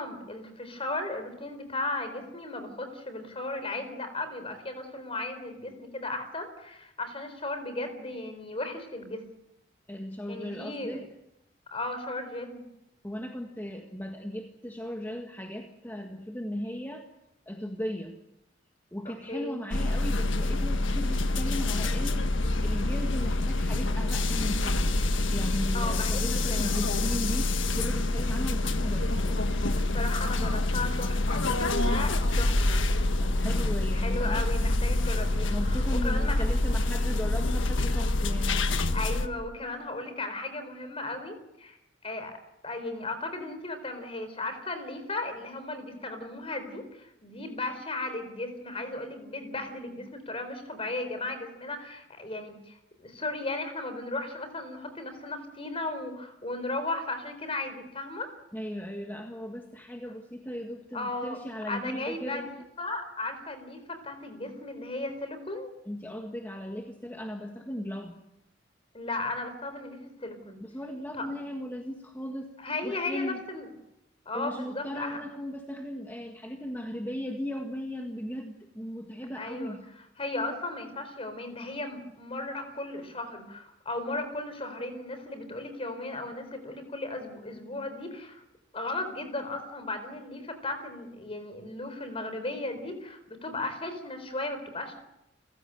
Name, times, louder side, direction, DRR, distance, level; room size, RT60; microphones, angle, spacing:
voice 1, 0.0-9.2 10.3-11.0 11.7-12.6 19.0-19.6 25.7-26.2 26.5-26.7 29.8-32.8 33.9-36.4 38.9-41.8 42.0-42.3 42.6-58.3 60.9-61.4 61.7-62.5 62.8-65.7 68.9-70.6 71.1-71.3 72.6-73.7 74.3-75.2 79.4-79.8 80.2-88.4 88.7-95.0, left 2 dB, 30° left, 9 dB, 4.3 m, -36 dB
voice 2, 9.9-11.0 13.0-17.1 17.4-18.1 18.9-22.3 22.6-24.9 25.3-27.5 27.7-29.6 33.2-34.4 35.5-38.7 58.5-62.5 65.9-68.2 70.6-72.5 72.8-73.4 74.3-79.9, equal, 10° left, 3 dB, 1.7 m, -37 dB
sound 1, 19.7-39.3, left 2 dB, 90° left, 1.5 m, -26 dB
29.5 x 16.5 x 8.0 m, 0.85 s
head